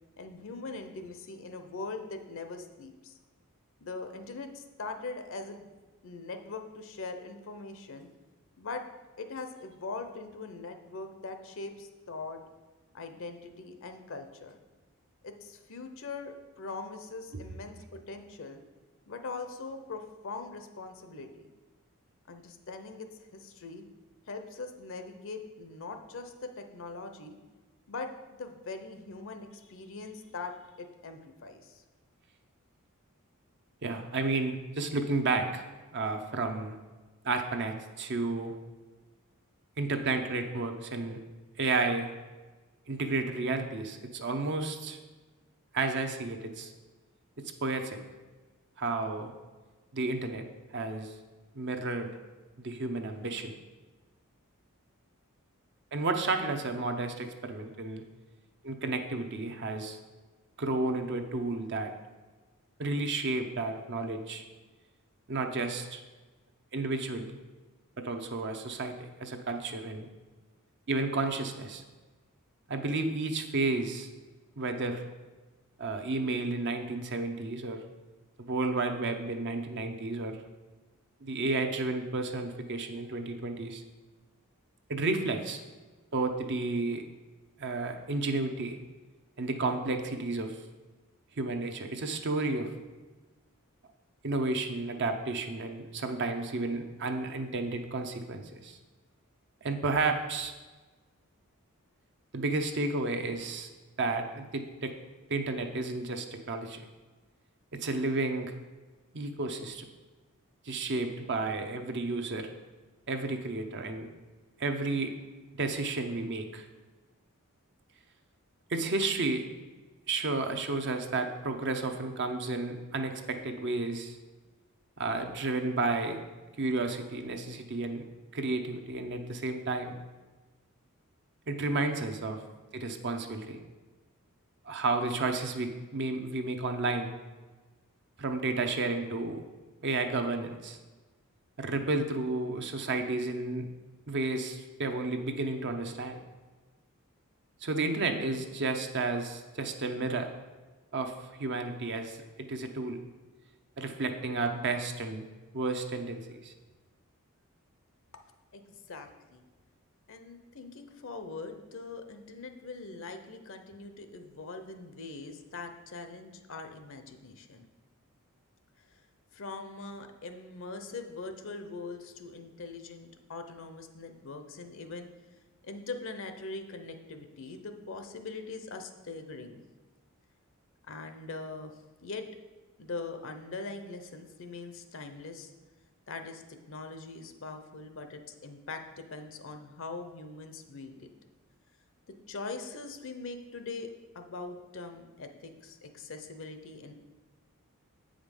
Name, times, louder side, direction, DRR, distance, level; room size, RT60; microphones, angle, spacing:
voice 1, 0.2-3.2 3.8-8.1 8.6-8.8 9.2-12.4 12.9-14.6 15.2-18.6 19.1-21.5 22.3-23.8 24.3-27.4 27.9-28.1 28.4-31.8 158.5-159.5 160.1-167.7 169.3-175.1 175.6-179.6 180.9-181.7 182.0-182.3 182.8-185.5 186.1-191.1 192.3-196.9, left 3 dB, 60° left, 7 dB, 0.7 m, -42 dB
voice 2, 33.8-35.6 35.9-36.8 37.2-38.6 39.8-41.2 41.6-42.1 42.9-45.0 45.7-46.7 47.6-48.0 48.8-49.3 49.9-50.4 50.7-51.1 51.5-52.1 52.6-53.6 55.9-58.0 58.6-60.0 60.6-61.9 62.8-64.4 65.3-66.0 66.7-67.4 68.0-70.1 70.9-71.8 72.7-74.1 74.6-75.0 75.8-77.8 78.4-80.4 81.2-83.8 84.9-85.6 86.1-87.0 87.6-88.8 89.4-90.6 91.4-92.7 94.2-98.8 99.6-100.5 102.3-103.7 104.0-104.9 105.3-106.9 107.7-108.5 109.1-109.8 110.6-112.5 113.1-114.1 114.6-115.1 115.6-116.6 118.7-119.5 120.1-124.2 125.0-126.2 126.6-128.0 128.3-129.9 131.5-132.4 132.7-133.6 134.6-137.2 138.2-139.4 139.8-140.8 141.6-143.6 144.1-146.2 147.6-150.3 150.9-152.2 152.5-153.0 153.8-155.3 155.5-156.5, right 3 dB, 50° right, 6 dB, 0.7 m, -32 dB
8.1 x 5.1 x 5.3 m, 1.3 s
head